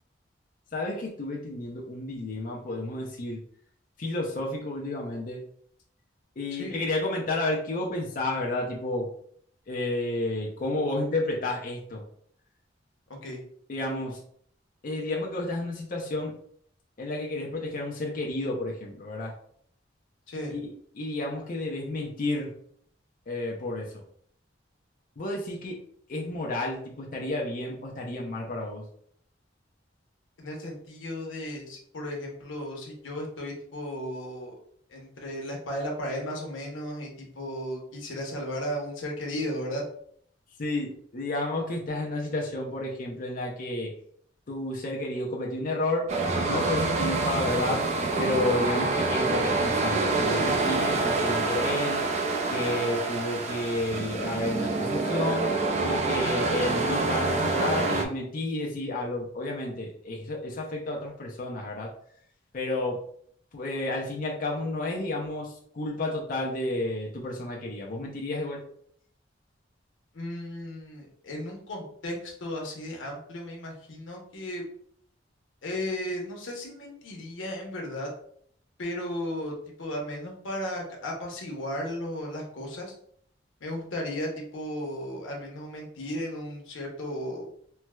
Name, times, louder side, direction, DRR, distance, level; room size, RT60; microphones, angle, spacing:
voice 1, 0.7-3.4 4.0-5.4 6.4-9.1 9.7-12.0 13.7-14.2 14.8-16.3 17.0-19.3 20.5-20.7 21.0-22.5 23.3-23.9 25.2-25.8 26.1-28.8 40.6-43.9 44.5-46.1 46.3-47.9 48.2-52.0 52.5-55.5 55.8-61.9 62.5-63.0 63.5-68.6, left 2 dB, 45° left, -1 dB, 0.5 m, -31 dB
voice 2, 30.4-34.5 34.9-37.1 37.3-39.8 70.1-74.6 75.6-78.1 78.8-82.9 83.6-87.5, left 1 dB, 90° left, 0 dB, 0.9 m, -35 dB
sound 1, 46.1-58.1, right 3 dB, 35° right, 0.3 m, -27 dB
4.3 x 2.1 x 2.2 m, 0.63 s
head